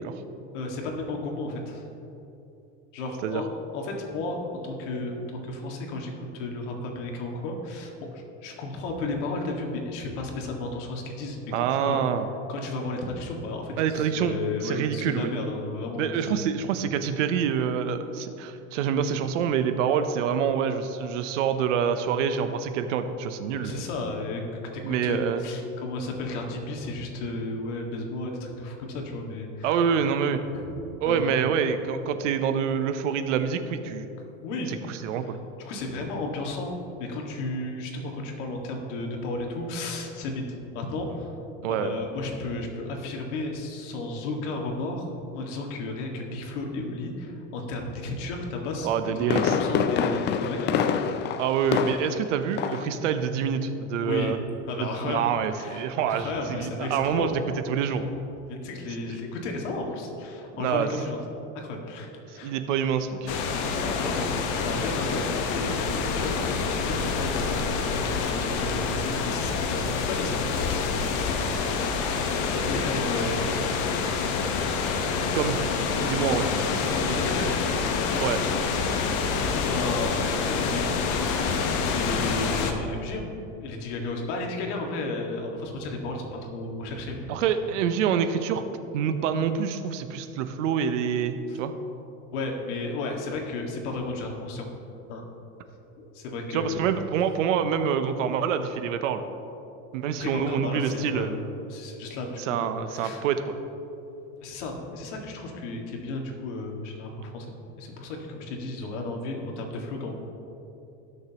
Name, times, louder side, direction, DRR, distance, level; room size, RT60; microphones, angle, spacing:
voice 1, 0.5-1.8 2.9-12.1 12.5-16.4 23.6-24.4 24.7-29.8 30.5-30.7 31.0-31.4 34.4-34.8 35.2-35.3 35.6-40.4 40.7-41.3 41.7-48.9 49.2-51.4 54.0-54.4 54.7-57.3 58.5-61.2 61.5-62.6 63.8-67.8 68.2-71.8 72.5-73.8 77.0-77.6 79.5-80.9 81.9-83.3 83.6-87.4 91.5-91.6 92.3-94.6 95.1-95.3 96.0-96.8 100.2-101.3 101.7-103.2 104.4-110.1, left 2 dB, 70° left, 1 dB, 2.0 m, -33 dB
voice 2, 11.5-12.3 13.8-15.3 16.0-23.8 24.8-25.4 29.6-30.4 31.0-34.0 34.7-35.4 41.6-41.9 48.8-49.5 51.4-54.4 54.8-57.3 57.7-58.1 59.1-59.2 60.6-60.9 62.4-63.3 75.3-75.6 76.0-76.5 78.2-78.4 87.3-88.6 88.9-91.7 96.5-99.2 99.9-101.3 102.4-103.5, right 7 dB, 85° right, 9 dB, 0.8 m, -26 dB
Fireworks, 48.8-52.3 52.6-52.9 53.3-53.4, left 7 dB, 30° left, 0.4 m, -26 dB
sound 1, 63.3-82.7, left 5 dB, 50° left, 1.1 m, -27 dB
18.0 x 6.5 x 2.9 m, 2.9 s
supercardioid pair, 125°, 36 cm